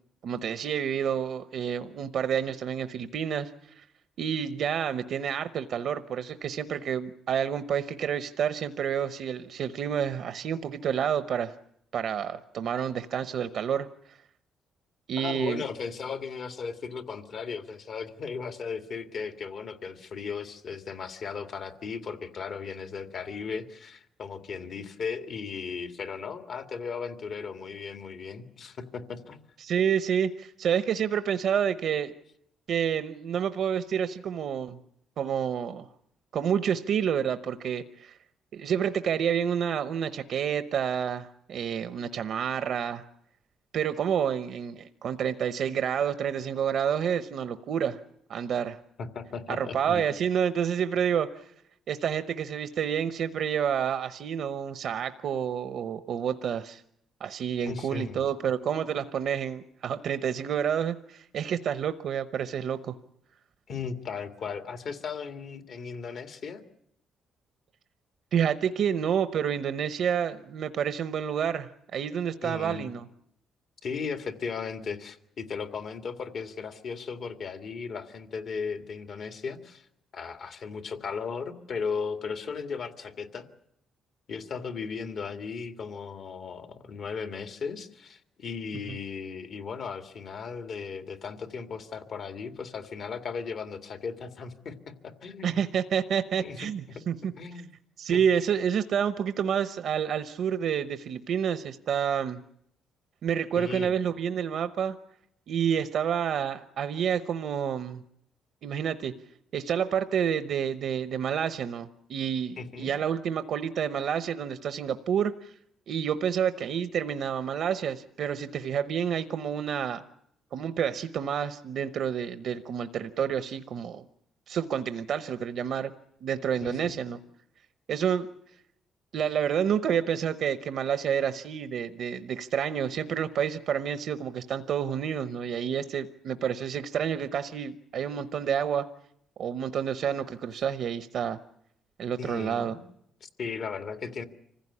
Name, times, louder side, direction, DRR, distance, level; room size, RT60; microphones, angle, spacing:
voice 1, 0.2-3.5 3.8-3.9 4.2-11.5 11.9-13.9 15.1-15.6 29.6-32.1 32.7-34.8 35.2-35.9 36.3-38.2 38.5-43.0 43.7-48.0 48.3-48.8 49.6-51.5 51.9-56.8 57.2-63.0 68.3-73.1 88.9-89.0 95.4-97.3 98.0-102.4 103.2-105.0 105.5-108.0 108.6-109.1 109.5-115.5 115.9-120.0 120.5-124.0 124.5-125.9 126.2-127.2 127.9-128.3 129.1-138.9 139.4-141.4 142.0-142.7, right 8 dB, 65° right, 11 dB, 0.9 m, -29 dB
voice 2, 15.2-29.4 49.0-50.0 57.7-58.2 63.7-66.6 72.4-72.9 73.8-79.9 80.1-83.5 84.3-95.6 96.4-97.0 97.4-97.7 98.1-98.2 103.6-103.9 112.6-112.9 126.6-127.0 142.2-142.8 143.2-144.2, left 5 dB, 60° left, 7 dB, 2.1 m, -36 dB
25.5 x 15.5 x 9.8 m, 0.74 s
cardioid pair, 90°, 0 cm